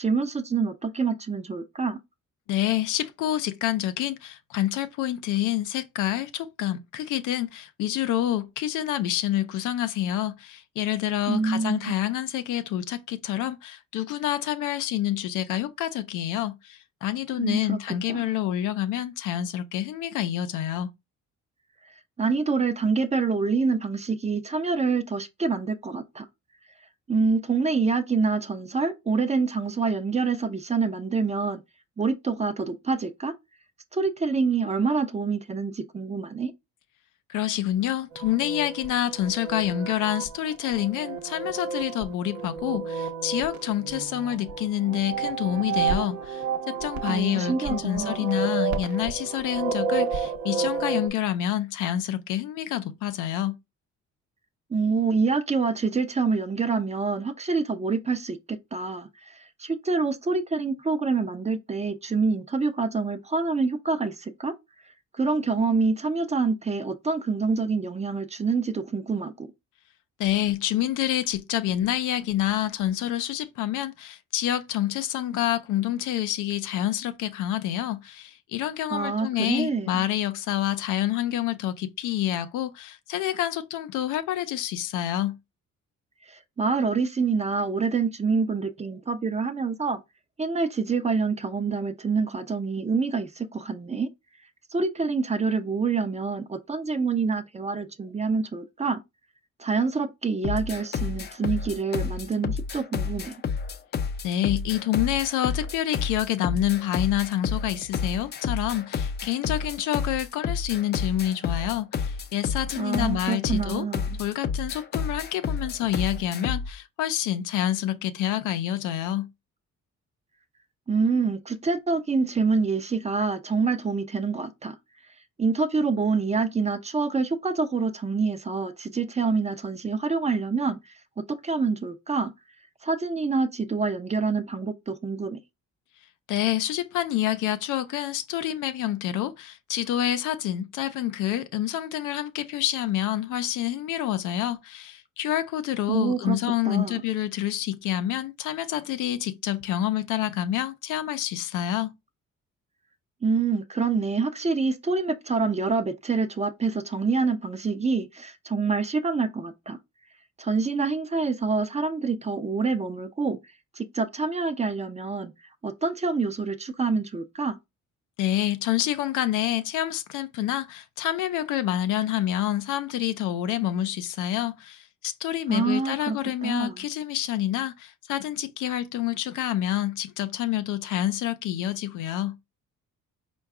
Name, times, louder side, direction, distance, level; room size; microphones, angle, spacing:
voice 1, 0.0-2.0 11.3-11.9 17.4-17.8 18.1-18.2 22.2-26.3 27.1-31.6 32.0-33.3 33.9-36.5 47.1-48.3 54.7-64.5 65.1-69.5 78.9-80.0 86.3-90.0 90.4-94.1 94.7-99.0 99.6-103.3 112.8-114.2 120.9-124.8 125.4-130.8 131.3-132.3 132.8-135.4 145.9-146.4 146.7-147.0 153.2-159.8 160.4-163.4 163.8-165.3 165.6-167.6 175.5-176.2 176.4-176.8, right 4 dB, 20° right, 0.5 m, -26 dB
voice 2, 2.5-20.9 37.3-53.6 70.2-85.4 104.2-113.9 114.2-119.3 136.3-151.9 168.2-182.4, left 12 dB, 85° left, 0.5 m, -27 dB
sound 1, 38.1-51.1, right 5 dB, 65° right, 0.7 m, -31 dB
sound 2, 100.4-116.7, left 6 dB, 35° left, 0.4 m, -30 dB
4.6 x 2.3 x 3.5 m
cardioid pair, 90°, 30 cm